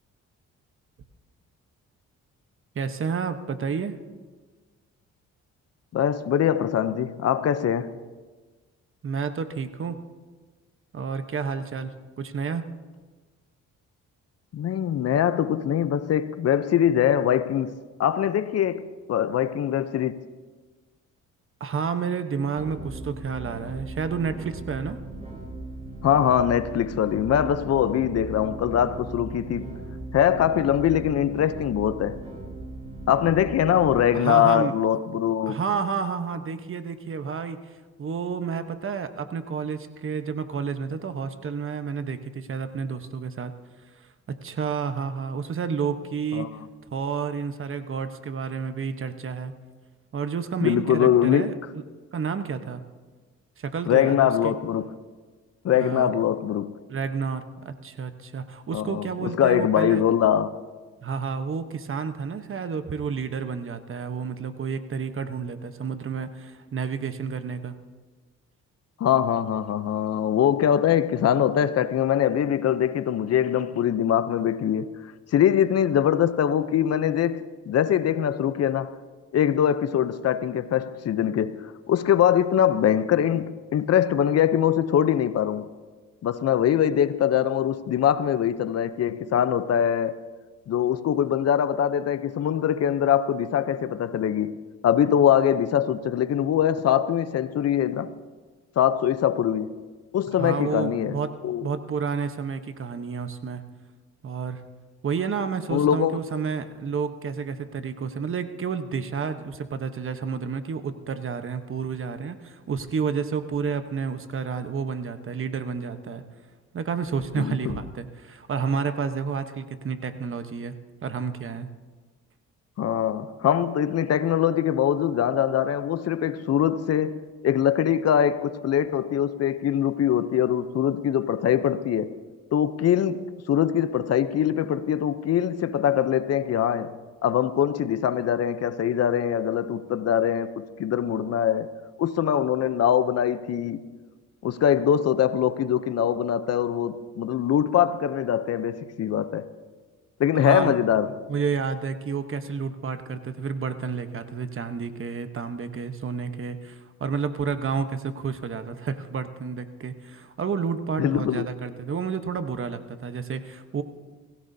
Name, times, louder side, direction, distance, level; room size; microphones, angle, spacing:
voice 1, 2.7-4.0 9.0-10.0 10.9-12.7 21.6-25.0 34.1-34.7 35.5-37.6 38.0-43.5 44.3-46.5 46.9-49.5 50.1-51.5 52.1-52.8 53.6-54.5 55.8-56.1 56.9-60.0 61.0-67.8 100.4-101.3 101.6-103.6 104.2-104.6 105.0-116.2 116.7-120.7 121.0-121.7 150.3-150.7 151.3-163.8, right 6 dB, 45° right, 1.0 m, -30 dB
voice 2, 5.9-7.9 14.5-20.2 26.0-29.8 30.1-32.2 33.1-35.6 46.3-46.5 50.6-51.5 53.9-54.9 55.6-56.7 58.7-60.5 69.0-75.0 75.3-79.0 79.3-85.7 86.2-90.2 90.7-94.6 94.8-98.1 98.8-99.8 100.1-101.2 101.4-101.6 105.7-106.2 117.4-117.8 122.8-132.2 132.5-136.9 137.2-141.7 142.0-143.8 144.4-149.5 150.2-151.1 161.0-161.5, left 9 dB, 55° left, 0.7 m, -23 dB
sound 1, 22.6-34.1, right 2 dB, 25° right, 4.9 m, -38 dB
23.0 x 16.5 x 2.7 m
cardioid pair, 90°, 30 cm